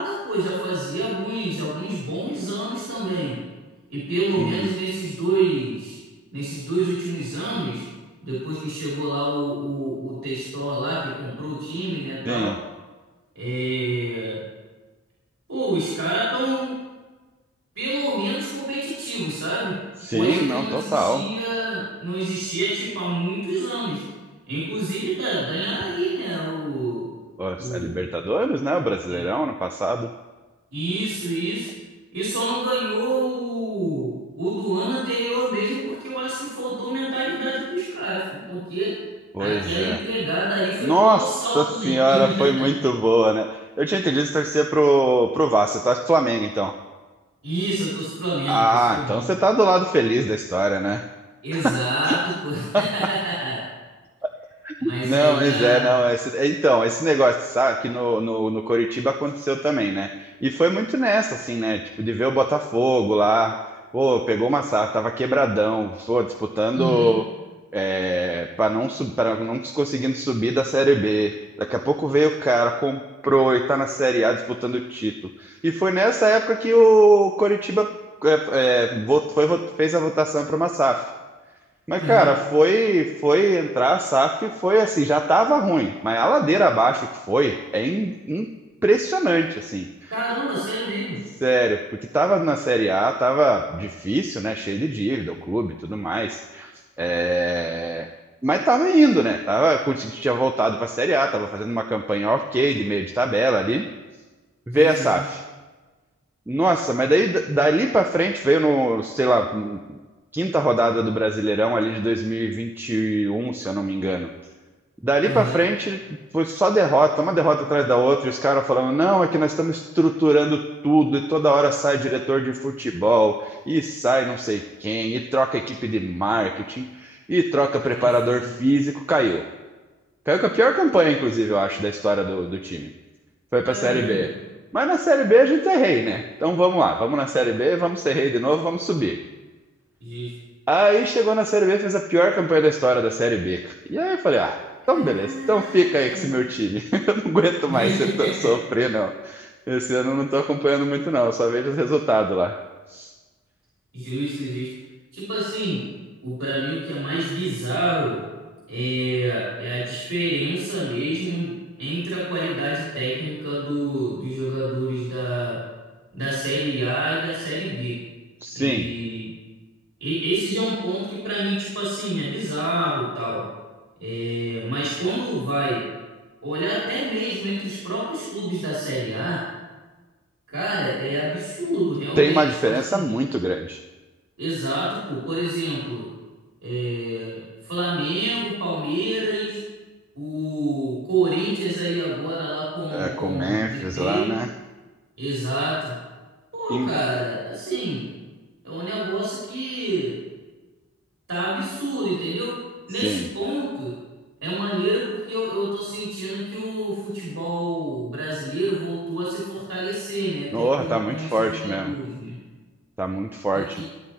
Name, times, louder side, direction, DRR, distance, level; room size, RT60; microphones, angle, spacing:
voice 1, 0.0-3.4 3.9-6.0 6.3-7.8 8.2-12.5 13.3-14.4 15.5-16.7 17.8-19.8 20.1-24.0 24.5-27.1 27.6-28.0 29.1-29.2 30.7-31.7 32.1-38.9 39.4-42.7 47.4-49.2 51.4-53.6 54.8-56.0 66.7-67.1 82.0-82.3 90.1-91.2 104.7-105.2 115.2-115.6 127.8-128.5 133.6-134.3 140.0-140.3 144.8-146.3 147.7-148.5 153.9-154.7 155.1-155.8 156.2-158.2 158.7-165.6 166.1-168.0 168.5-169.3 170.0-173.4 174.0-175.8 176.4-179.4 180.5-182.4 182.7-183.1 184.4-186.1 186.6-189.6 190.1-194.3 195.2-195.9 196.5-198.1 198.6-200.2 201.3-202.6 202.9-203.9 204.4-212.4 213.5-213.8, right 1 dB, 75° right, -6 dB, 3.1 m, -27 dB
voice 2, 4.4-4.7 12.3-12.6 20.0-21.2 27.4-30.1 39.3-40.0 40.8-46.8 48.5-51.0 51.5-52.2 52.7-52.9 54.6-63.6 63.9-67.2 67.7-77.9 78.2-81.1 81.9-88.5 88.8-90.1 91.4-91.8 92.1-96.7 97.0-98.1 98.4-103.9 104.7-105.4 106.5-110.0 110.3-114.3 115.0-116.0 116.3-129.4 130.3-132.9 133.5-134.3 134.7-139.2 140.7-144.6 144.9-147.9 148.2-152.6 152.9-153.1 168.4-168.9 182.2-183.8 192.9-194.5 196.7-196.9 203.0-203.2 210.5-212.0 213.0-213.8, right 1 dB, 10° right, 3 dB, 0.3 m, -21 dB
13.0 x 9.4 x 4.3 m, 1.3 s
head